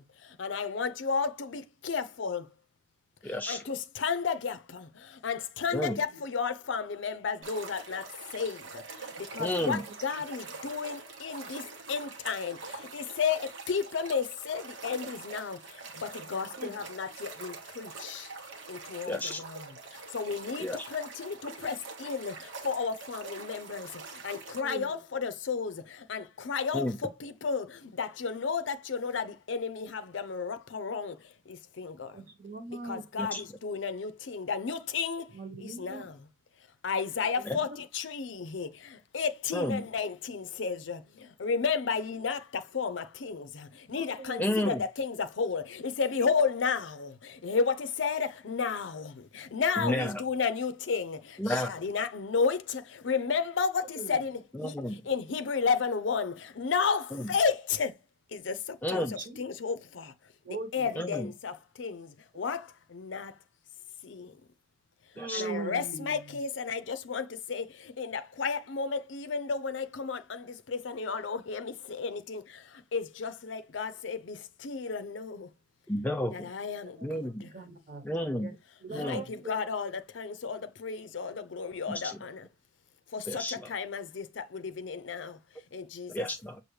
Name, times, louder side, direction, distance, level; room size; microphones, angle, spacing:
voice 1, 0.4-2.4 3.5-4.6 5.2-8.0 8.3-8.6 9.3-11.6 11.9-12.6 12.9-15.6 16.0-18.2 18.7-19.3 20.1-21.3 21.6-22.3 22.6-23.9 24.2-25.7 26.1-26.9 27.2-27.6 28.0-31.1 31.8-31.9 32.9-35.2 35.8-36.1 36.8-37.7 37.9-38.7 39.1-41.0 41.4-42.4 42.7-43.4 43.9-47.1 47.4-49.1 49.5-51.2 51.5-52.6 53.0-54.7 55.1-57.0 57.3-57.9 58.3-58.5 58.9-59.0 59.4-59.8 60.7-61.5 61.8-62.0 62.4-62.6 63.0-63.3 65.3-67.2 67.5-67.6 68.0-70.4 70.7-72.4 72.9-74.4 74.6-75.4 76.3-76.9 78.9-79.9 80.2-82.3 83.1-83.4 83.7-84.2 84.5-85.3 85.7-86.1, left 5 dB, 70° left, 0.5 m, -32 dB
voice 2, 3.2-3.6 5.7-6.0 9.4-9.8 19.1-19.4 20.6-20.9 26.7-27.0 33.2-33.4 37.5-37.6 39.5-39.8 44.4-44.8 49.8-50.2 51.4-51.7 54.5-55.0 57.1-57.2 58.8-59.2 61.0-61.3 65.2-65.5 75.9-76.5 77.0-77.5 78.0-78.6 78.9-79.2 81.9-82.2 83.3-83.7 86.1-86.6, left 1 dB, 10° left, 0.3 m, -31 dB
sound 1, 7.4-24.6, right 4 dB, 80° right, 1.1 m, -45 dB
voice 3, 24.6-25.0 32.1-33.0 35.3-36.1 37.3-37.7 43.9-44.5 46.2-46.3 50.0-50.1 54.0-54.2 59.2-59.4 60.4-60.9 65.1-66.4 76.8-77.2 77.5-78.0 78.4-78.5 78.8-79.5, right 3 dB, 45° right, 1.2 m, -41 dB
6.3 x 2.6 x 3.1 m
head